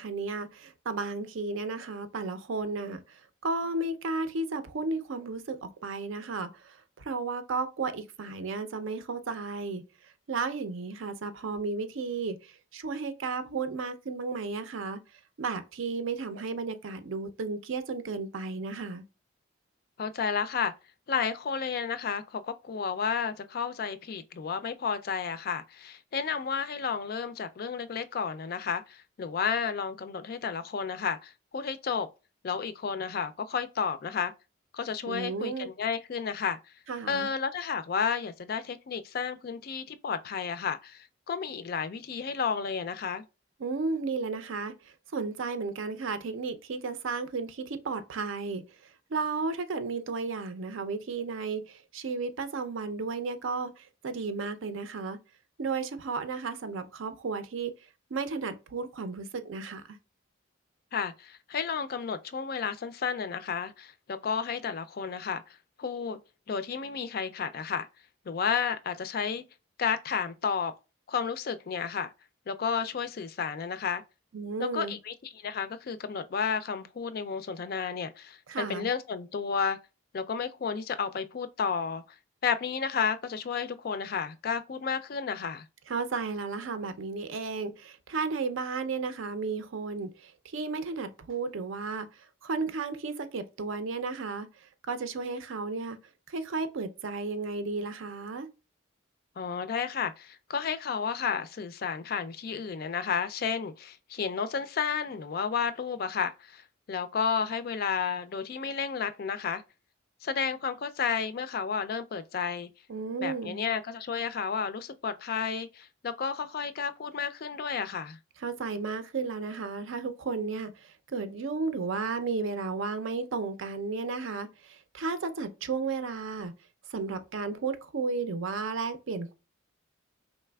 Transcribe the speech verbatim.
ค่ะเนี่ยแต่บางทีเนี่ยนะคะแต่ละคนน่ะก็ไม่กล้าที่จะพูดในความรู้สึกออกไปน่ะค่ะเพราะว่าก็กลัวอีกฝ่ายเนี่ยจะไม่เข้าใจแล้วอย่างงี้ค่ะจะพอมีวิธีช่วยให้กล้าพูดมากขึ้นบ้างไหมอะคะแบบที่ไม่ทำให้บรรยากาศดูตึงเครียดจนเกินไปน่ะค่ะเข้าใจแล้วค่ะหลายคนเลยนะคะเขาก็กลัวว่าจะเข้าใจผิดหรือว่าไม่พอใจอะค่ะแนะนำว่าให้ลองเริ่มจากเรื่องเล็กๆก่อนนะนะคะหรือว่าลองกำหนดให้แต่ละคนนะคะพูดให้จบแล้วอีกคนนะคะก็ค่อยตอบนะคะก็จะช่อืวยให้คุยกันมง่ายขึ้นนะคะค่ะ เออแล้วถ้าหากว่าอยากจะได้เทคนิคสร้างพื้นที่ที่ปลอดภัยอะค่ะก็มีอีกหลายวิธีให้ลองเลยอะนะคะ อืมดีเลยนะคะสนใจเหมือนกันค่ะเทคนิคที่จะสร้างพื้นที่ที่ปลอดภัยแล้วถ้าเกิดมีตัวอย่างนะคะวิธีในชีวิตประจำวันด้วยเนี่ยก็จะดีมากเลยนะคะโดยเฉพาะนะคะสำหรับครอบครัวที่ไม่ถนัดพูดความรู้สึกนะคะค่ะให้ลองกำหนดช่วงเวลาสั้นๆน่ะนะคะแล้วก็ให้แต่ละคนนะคะพูดโดยที่ไม่มีใครขัดอะค่ะหรือว่าอาจจะใช้การ์ดถามตอบความรู้สึกเนี่ยค่ะแล้วก็ช่วยสื่อสารนะนะคะอืแล้วก็อีกวิมธีนะคะก็คือกำหนดว่าคำพูดในวงสนทนาเนี่ยมันค่ะ เป็นเรื่องส่วนตัวแล้วก็ไม่ควรที่จะเอาไปพูดต่อแบบนี้นะคะก็จะช่วยให้ทุกคนนะคะกล้าพูดมากขึ้นนะคะ เข้าใจแล้วล่ะค่ะแบบนี้นี่เองถ้าในบ้านเนี่ยนะคะมีคนที่ไม่ถนัดพูดหรือว่าค่อนข้างที่จะเก็บตัวเนี่ยนะคะก็จะช่วยให้เขาเนี่ยค่อยๆเปิดใจยังไงดีล่ะคะอ๋อได้ค่ะก็ให้เขาอะค่ะสื่อสารผ่านวิธีอื่นนะนะคะเช่นเขียนโน้ตสั้นๆหรือว่าวาดรูปอะค่ะแล้วก็ให้เวลาโดยที่ไม่เร่งรัดนะคะแสดงความเข้าใจเมื่อเขาอะเริ่มเปิดใจอืแบบมนี้เนี่ยก็จะช่วยให้เขาอะรู้สึกปลอดภัยแล้วก็ค่อยๆกล้าพูดมากขึ้นด้วยอะค่ะ เข้าใจมากขึ้นแล้วนะคะถ้าทุกคนเนี่ยเกิดยุ่งหรือว่ามีเวลาว่างไม่ตรงกันเนี่ยนะคะถ้าจะจัดช่วงเวลาสำหรับการพูดคุยหรือว่าแลกเปลี่ยน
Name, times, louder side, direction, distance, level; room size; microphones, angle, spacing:
voice 1, 0.0-19.0 35.1-35.7 36.9-37.3 43.6-55.2 55.6-57.7 58.1-60.0 74.3-75.0 78.5-78.9 85.9-96.0 96.3-98.5 112.9-113.6 118.4-126.5 126.9-129.3, right 4 dB, 70° right, 0.5 m, -34 dB
voice 2, 20.0-20.7 21.1-32.1 32.4-34.3 34.7-36.6 37.1-43.2 60.9-65.4 65.8-66.2 66.5-67.9 68.3-69.4 69.8-70.7 71.1-72.1 72.5-74.0 74.6-75.1 75.4-79.8 80.1-82.0 82.4-85.6 99.4-106.6 106.9-109.6 110.2-112.7 113.2-118.2, left 6 dB, 45° left, 0.3 m, -32 dB
4.0 x 3.2 x 2.2 m
head